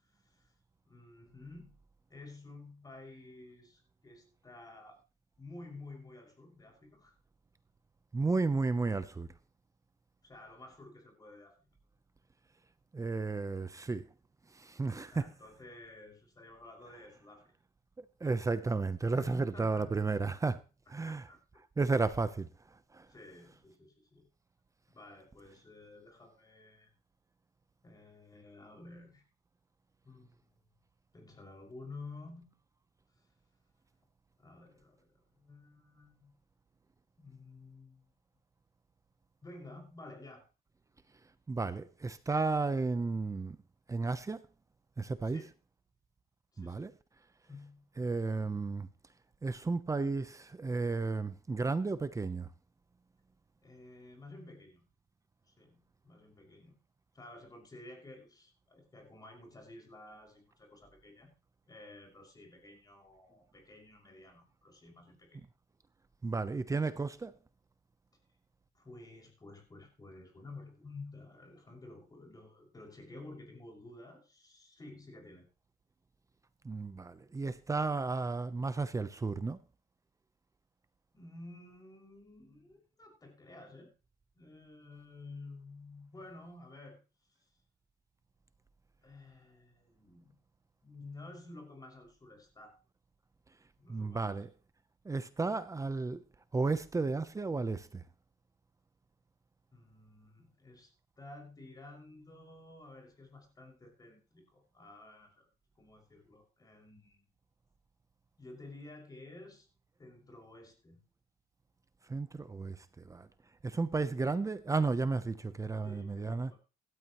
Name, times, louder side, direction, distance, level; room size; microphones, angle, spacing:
voice 1, 0.0-0.5 0.9-1.8 2.1-5.0 5.4-7.1 10.2-11.7 15.1-17.5 19.1-20.1 21.0-21.4 23.1-24.3 24.9-26.9 27.8-29.2 30.0-30.4 31.1-32.5 33.2-33.3 34.4-36.3 37.2-38.1 39.4-40.4 45.2-45.5 46.5-46.9 47.4-47.9 53.6-54.9 55.5-56.7 57.1-61.3 61.7-65.5 68.7-75.5 81.1-83.9 84.3-87.0 87.4-87.5 89.0-90.4 90.8-92.7 93.8-94.5 99.7-100.9 101.2-105.5 105.7-107.2 108.4-109.7 110.0-111.0 115.8-116.6, left 2 dB, 20° left, 6.4 m, -52 dB
voice 2, 8.1-9.3 12.9-14.1 14.6-15.3 18.2-20.6 20.9-21.3 21.8-22.5 22.9-23.1 41.5-43.6 43.9-44.4 45.0-45.5 46.6-46.9 48.0-48.9 49.4-52.5 66.2-67.3 76.6-79.6 93.9-94.5 95.0-96.2 96.5-98.0 112.1-112.8 113.1-113.3 113.6-116.5, right 3 dB, 20° right, 0.9 m, -33 dB
17.0 x 13.0 x 3.2 m
cardioid pair, 110°, 17 cm